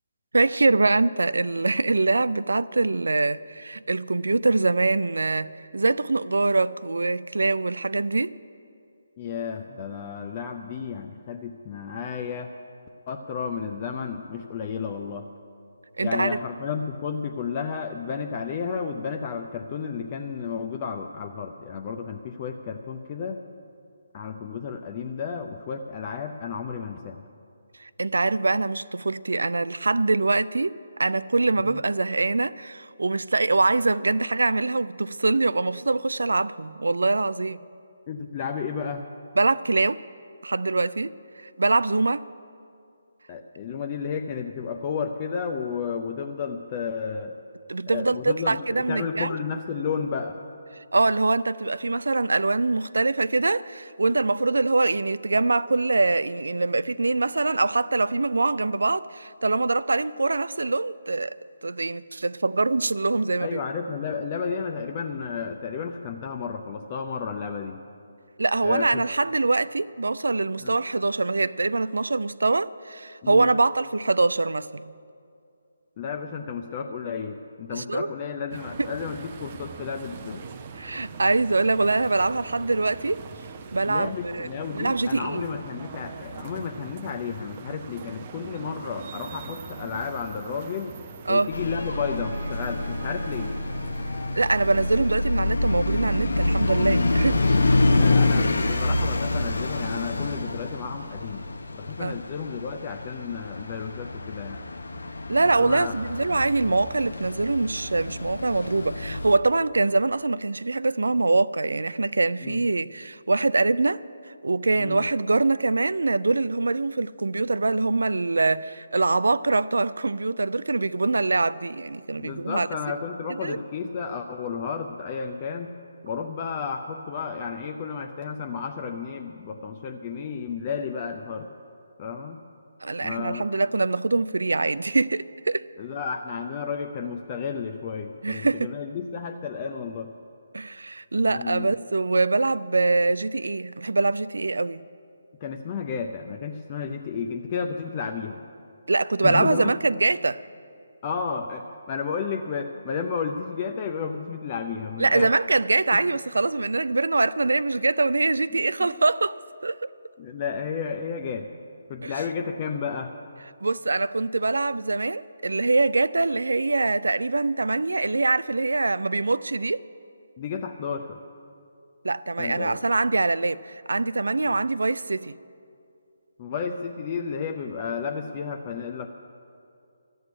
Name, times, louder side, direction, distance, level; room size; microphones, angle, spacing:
voice 1, 0.3-8.3 16.0-16.4 27.8-30.7 31.0-37.6 39.4-40.0 40.4-42.3 47.7-49.4 50.9-63.6 68.4-74.9 77.7-78.1 78.8-78.9 80.8-83.2 83.7-84.5 84.7-85.4 91.3-91.5 94.3-97.7 102.0-102.2 105.3-114.0 114.4-122.7 123.3-123.6 132.8-135.6 138.2-138.8 140.5-144.8 148.9-150.4 155.0-159.9 162.0-162.1 163.6-169.8 172.0-175.3, right 3 dB, 65° right, 0.3 m, -24 dB
voice 2, 9.2-12.5 13.1-15.3 16.0-23.4 24.1-27.2 31.7-31.8 38.1-39.0 43.3-47.4 47.9-50.4 63.4-67.8 68.6-69.0 70.6-70.8 73.2-73.5 76.0-80.5 83.9-91.0 91.3-93.6 98.0-101.5 101.7-104.6 105.6-106.0 112.4-112.6 114.8-115.0 122.2-125.7 126.0-131.5 132.0-132.4 133.0-133.5 135.8-140.1 141.3-141.7 145.4-148.4 149.2-149.7 151.0-155.3 155.9-156.0 158.8-158.9 160.2-161.5 161.9-163.2 170.4-171.2 172.4-172.8 174.4-174.6 176.4-179.1, left 6 dB, 30° left, 0.5 m, -32 dB
sound 1, 78.5-95.1, right 5 dB, 30° right, 0.7 m, -42 dB
sound 2, 91.5-109.3, left 2 dB, 65° left, 0.8 m, -27 dB
12.5 x 7.9 x 9.7 m
figure-of-eight pair, 145°, 0 cm